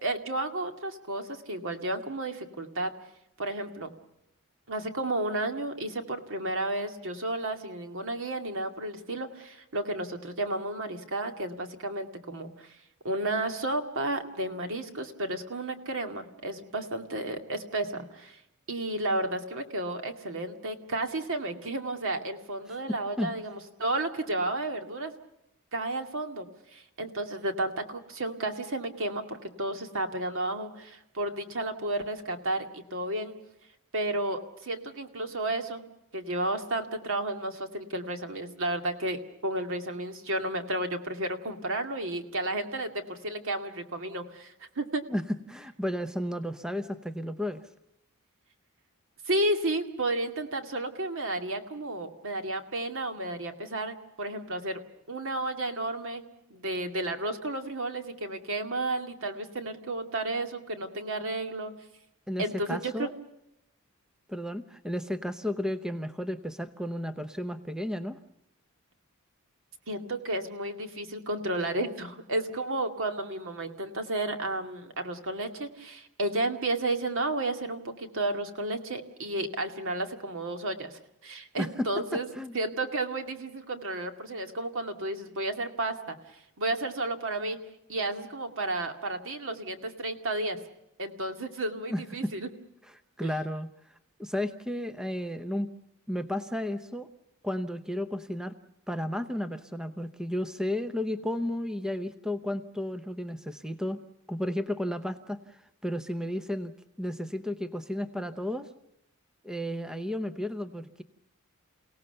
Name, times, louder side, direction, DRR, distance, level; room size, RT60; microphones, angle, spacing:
voice 1, 0.0-2.9 3.4-3.9 4.7-12.7 13.0-18.4 18.7-25.1 25.7-26.5 26.7-33.3 33.9-35.8 36.1-45.0 49.3-54.8 55.1-61.7 62.4-63.1 69.9-82.3 82.5-86.2 86.6-87.6 87.9-90.6 91.0-92.5, right 2 dB, 60° right, 6 dB, 2.3 m, -32 dB
voice 2, 45.5-47.6 62.3-63.1 64.3-68.2 81.6-82.6 91.9-92.3 93.2-93.9 94.2-95.7 96.1-97.1 97.4-98.5 98.9-104.0 104.3-106.7 107.0-108.7 109.4-111.0, left 1 dB, 5° right, 10 dB, 0.8 m, -33 dB
29.0 x 17.5 x 6.8 m, 0.84 s
head